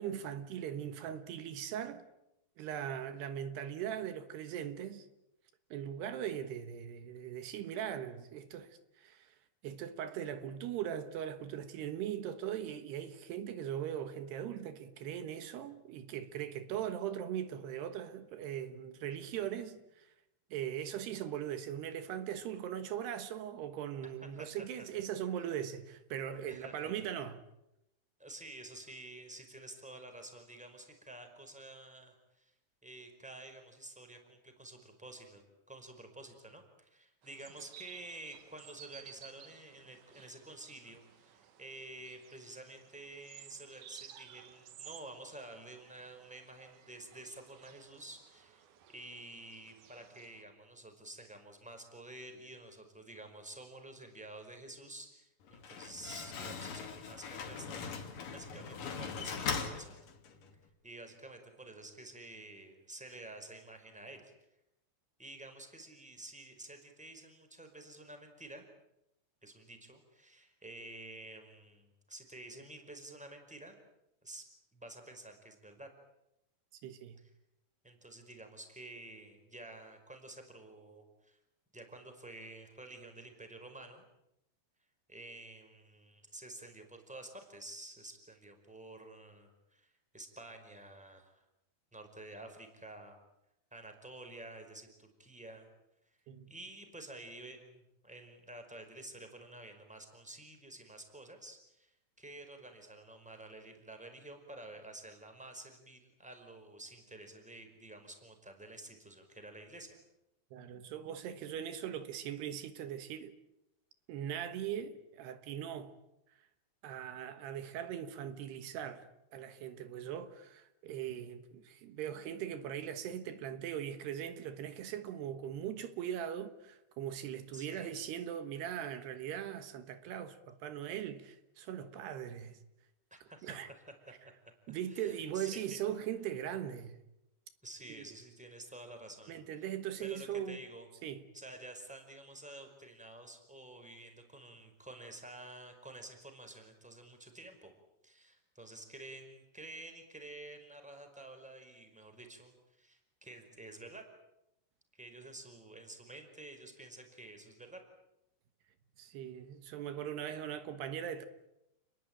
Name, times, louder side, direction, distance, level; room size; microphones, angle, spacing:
voice 1, 0.0-2.0 2.6-5.1 5.7-9.4 9.6-20.1 20.5-27.4 76.8-77.2 96.3-96.5 110.5-113.3 114.1-115.9 116.8-119.1 119.3-132.6 133.4-133.7 134.7-137.0 138.0-138.1 139.3-140.6 141.0-141.2 159.0-161.2, right 10 dB, 80° right, 3.5 m, -40 dB
voice 2, 26.5-26.9 28.2-32.5 32.8-35.4 35.7-60.0 60.8-64.3 65.2-68.7 69.4-73.8 74.2-74.4 74.7-75.9 77.8-81.4 81.7-84.0 85.1-91.4 91.9-93.2 93.7-95.7 96.5-110.0 127.5-127.9 133.1-134.3 134.7-135.6 137.6-139.6 140.0-140.9 141.3-147.7 148.0-154.0 154.9-157.8, right 2 dB, ahead, 4.6 m, -50 dB
sound 1, 37.2-50.4, right 10 dB, 60° right, 2.5 m, -56 dB
Slam, 55.4-60.5, left 5 dB, 55° left, 3.9 m, -40 dB
29.5 x 21.0 x 9.0 m
omnidirectional pair, 4.7 m